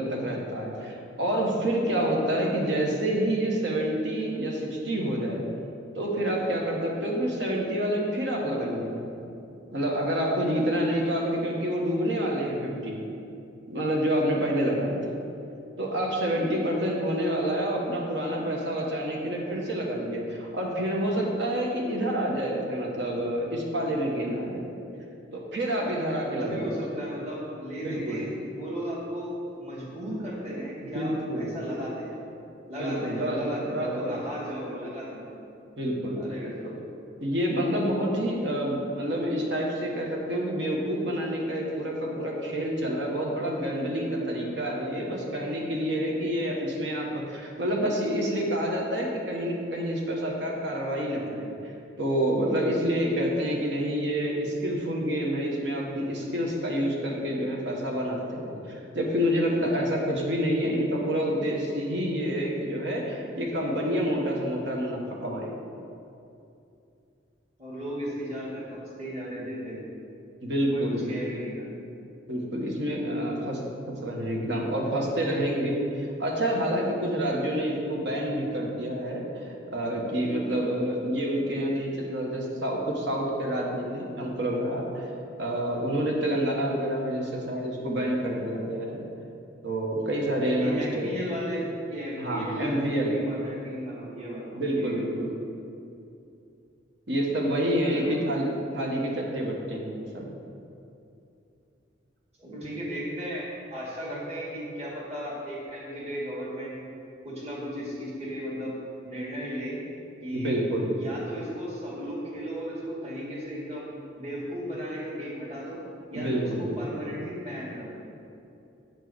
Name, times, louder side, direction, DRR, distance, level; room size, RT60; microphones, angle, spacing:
voice 1, 0.0-5.5 5.9-9.3 9.7-13.0 13.7-15.0 15.8-24.7 25.3-26.8 27.8-28.2 30.9-31.6 32.8-33.4 33.7-34.2 35.8-36.2 36.6-36.7 37.2-51.5 52.0-65.5 70.4-71.2 72.3-73.6 74.0-79.2 79.7-85.0 85.4-89.0 89.6-91.1 92.2-93.2 94.6-95.3 97.1-100.3 110.3-110.9 116.1-117.1, equal, 65° right, -2 dB, 1.4 m, -28 dB
voice 2, 26.3-32.3 32.7-35.3 36.1-36.7 67.6-69.9 70.7-71.7 90.6-94.9 97.8-98.1 102.4-106.8 107.2-108.7 109.0-109.8 110.2-110.5 110.9-113.9 114.2-115.8 116.1-118.0, equal, 35° right, -6 dB, 2.0 m, -35 dB
8.1 x 4.6 x 6.3 m, 2.7 s
head